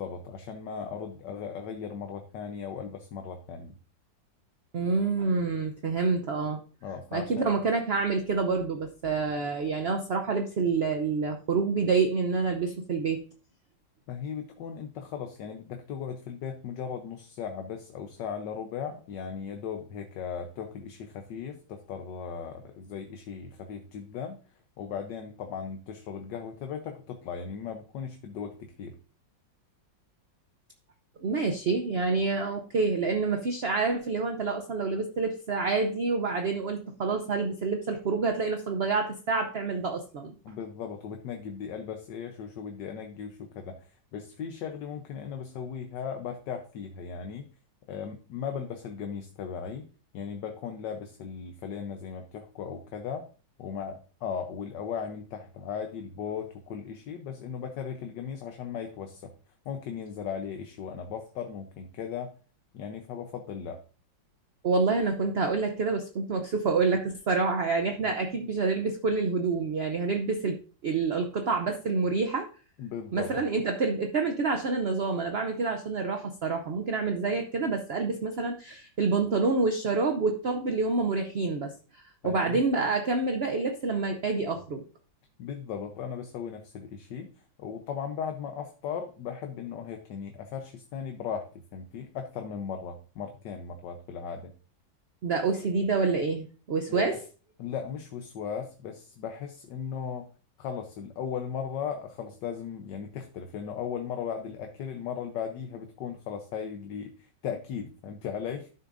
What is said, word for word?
بالضبط، عشان ما أرد أغ- أغير مرة ثانية أو ألبس مرة ثانية. امم فهمت اه. اه اكيد لو فعشان. مكانك هعمل كده برضو، بس آه، يعني انا الصراحه لبس ال- الخروج بيضايقني ان انا البسه في البيت. ما هي بتكون انت خلص يعني بدك تقعد في البيت مجرد نص ساعة بس او ساعة الا ربع، يعني يا دوب هيك تاكل اشي خفيف، تفطر آه، زي اشي خفيف جدا، وبعدين طبعا تشرب القهوة تبعتك وتطلع، يعني ما بكونش بده وقت كثير. ماشي يعني اوكي، لان مفيش عارف اللي هو انت لا اصلا لو لبست لبس عادي وبعدين قلت خلاص هلبس اللبس الخروج، هتلاقي نفسك ضيعت الساعه بتعمل ده اصلا. بالضبط، وبتنقي بدي البس ايش وشو بدي انقي وشو كذا. بس في شغلة ممكن انا بسويها برتاح فيها يعني، أم، ما بلبس القميص تبعي، يعني بكون لابس الفلينة زي ما بتحكوا او كذا، ومع اه والاواعي من تحت عادي البوت وكل اشي، بس انه بترك القميص عشان ما يتوسخ، ممكن ينزل عليه اشي وانا بفطر ممكن كذا، يعني فبفضل لا. والله انا كنت هقول لك كده، بس كنت مكسوفه اقول لك الصراحه. يعني احنا اكيد مش هنلبس كل الهدوم، يعني هنلبس ال- ال- القطع بس المريحه. مثلا بالضبط. انت بتل- بتعمل كده عشان النظام، انا بعمل كده عشان الراحه الصراحه. ممكن اعمل زيك كده، بس البس مثلا البنطلون والشراب والتوب اللي هم مريحين بس، انا وبعدين بقى اكمل باقي اللبس لما اجي اخرج. بالضبط أنا بسوي نفس الإشي، وطبعا بعد ما أفطر بحب إنه هيك يعني أفرش أسناني براحتي، فهمتي، أكثر من مرة مرتين مرات بالعادة. ده او سي دي ده ولا ايه، إيه، وسواس؟ لا مش وسواس، بس بحس إنه خلص الأول مرة خلص لازم يعني تختلف، لأنه أول مرة بعد الأكل، المرة اللي بعديها بتكون خلص هاي اللي تأكيد، فهمتي علي؟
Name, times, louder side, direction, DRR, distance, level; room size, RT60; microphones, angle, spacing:
voice 1, 0.0-3.8 6.8-7.5 14.1-24.4 24.8-28.9 40.4-47.5 47.9-49.9 50.1-53.3 53.6-59.3 59.6-62.3 62.7-63.8 72.8-73.4 82.2-82.6 85.4-87.3 87.6-91.5 91.7-94.5 96.9-97.2 97.6-100.3 100.6-108.7, left 7 dB, 70° left, 6 dB, 1.4 m, -37 dB
voice 2, 4.7-6.6 7.1-13.2 31.2-40.3 64.6-70.6 70.8-72.5 73.1-84.8 95.2-97.2, right 4 dB, 60° right, 5 dB, 0.6 m, -27 dB
12.0 x 6.7 x 2.5 m, 0.37 s
omnidirectional pair, 2.0 m